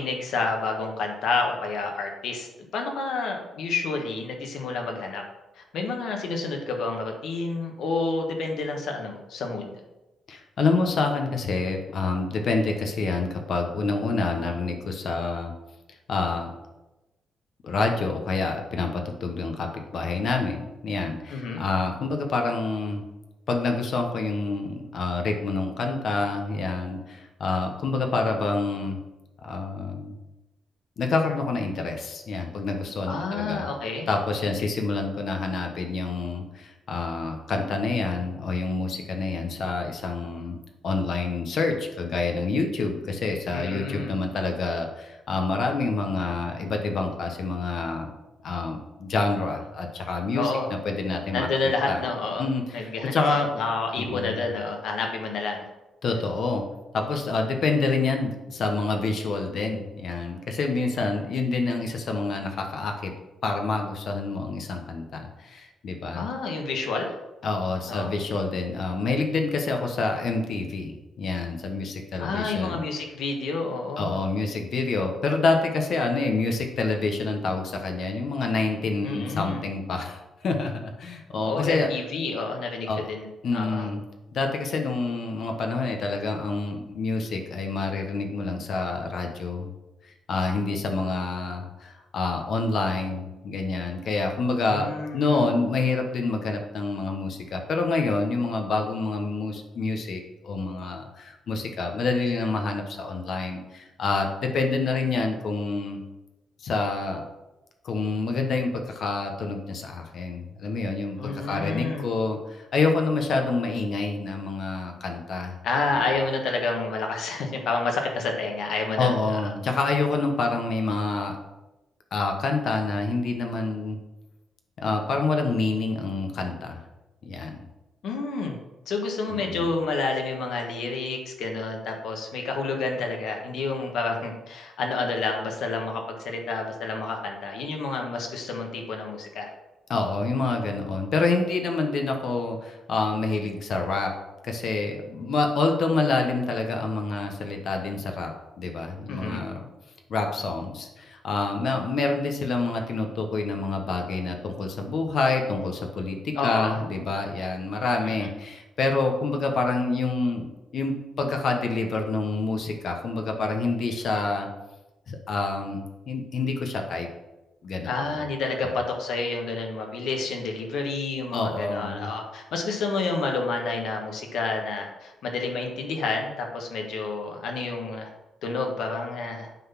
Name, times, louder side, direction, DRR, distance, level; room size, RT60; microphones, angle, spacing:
voice 1, 0.0-5.2 5.6-9.7 21.3-21.6 33.1-34.1 43.5-44.1 50.3-50.7 51.3-52.4 52.7-55.6 66.1-67.1 67.9-68.1 72.2-74.2 79.0-79.6 81.4-83.3 83.5-83.9 94.6-95.5 111.2-112.1 115.6-119.4 128.0-128.6 128.9-139.5 149.1-149.4 156.3-156.8 158.0-158.3 167.8-178.1 178.4-179.5, left 3 dB, 80° left, 3 dB, 1.4 m, -29 dB
voice 2, 10.3-15.5 16.1-16.5 17.6-23.0 23.5-29.0 29.4-30.2 31.0-33.7 34.1-40.6 40.8-48.1 48.4-51.5 51.9-52.0 52.4-53.5 54.0-54.4 56.0-56.6 56.9-63.1 63.4-66.3 67.4-72.8 74.0-81.9 82.9-83.1 83.4-84.0 84.3-89.7 90.3-106.0 106.6-107.2 107.8-115.5 118.9-121.4 122.1-124.0 124.8-126.8 127.2-127.6 129.3-129.7 139.9-144.1 144.4-148.3 148.6-149.7 150.1-160.5 160.7-164.5 165.1-167.1 167.6-168.0 168.6-168.7 171.3-172.1, left 3 dB, 50° left, 4 dB, 0.9 m, -27 dB
9.1 x 4.0 x 5.8 m, 1.0 s
wide cardioid pair, 175°, 0 cm